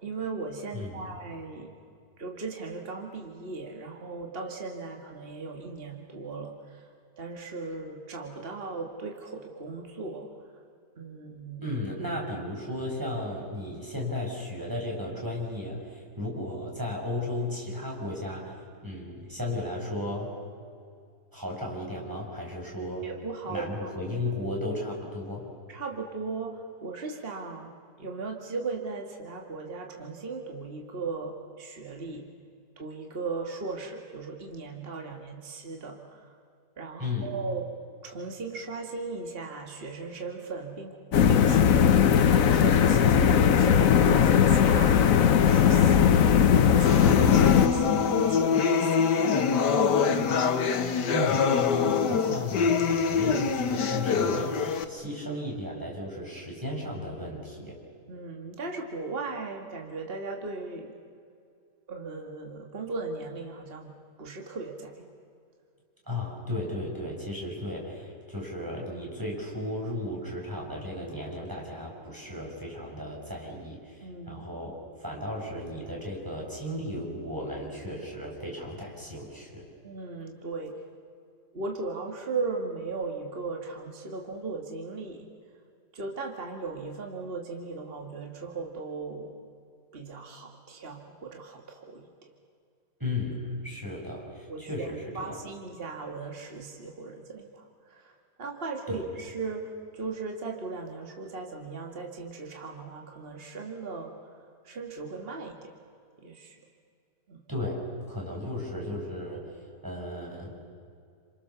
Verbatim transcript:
因为我现在嗯。就之前是刚毕业，然后到现在可能也有一年多了，但是找不到对口的工作。嗯。嗯，那比如说像你现在学的这个专业，如果在欧洲其他国家，嗯，相对来说好找一点吗？还是说也不好难度和找。英国都差不多？差不多，我是想有没有机会在其他国家重新读一个学历，读一个硕士，比如说一年到两年期的，然嗯。后重新刷新一下学生身份，并并且在硕士期间有机会多做一些实习，有机会去一些多久的公司做那这样的话可以去牺牲一点的就是时间上的问题。嗯，但是国外感觉大家对呃工作的年龄好像不是特别在意。啊，对对对，其实对，就是你最初入职场的这个年龄，大家不是非常的在意，然嗯。后反倒是你的这个经历，我们确实非常感兴趣。嗯，对，我主要是没有一个长期的工作经历，就但凡有一份工作经历的话，我觉得之后都比较好跳或者好投一点。嗯，是的，我确实先刷是这样。新一下我的实习或者怎样。但坏处也对。是，就是再读两年书，再怎么样，再进职场的话，可能升的升职会慢一点，也许。嗯。对，可能就是就是，嗯。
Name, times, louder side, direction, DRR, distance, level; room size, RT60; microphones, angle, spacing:
voice 1, 0.0-1.7 2.2-6.9 7.2-10.3 11.0-11.7 23.0-23.9 25.7-32.3 32.8-36.3 36.8-37.7 38.0-41.0 41.3-41.9 42.3-50.1 58.1-60.9 61.9-63.9 64.2-65.1 74.0-74.4 79.8-80.8 81.5-85.3 85.9-89.4 89.9-92.3 94.5-94.9 95.1-104.1 104.6-105.7 106.2-106.6 107.3-107.4, right 4 dB, 35° right, 2 dB, 2.3 m, -37 dB
voice 2, 0.7-1.1 11.6-18.6 18.8-20.3 21.3-23.1 23.5-25.4 37.0-37.3 51.1-51.4 52.1-54.6 54.9-57.7 66.1-74.7 75.0-79.7 93.0-95.4 98.9-99.1 107.5-107.8 108.1-109.6 109.8-110.7, left 1 dB, 10° right, -2 dB, 6.1 m, -35 dB
ambience shore village, 41.1-47.7, left 8 dB, 60° left, 1.2 m, -19 dB
sound 1, 46.9-54.8, left 6 dB, 75° left, 1.8 m, -25 dB
29.0 x 27.0 x 7.0 m, 2.4 s
omnidirectional pair, 1.8 m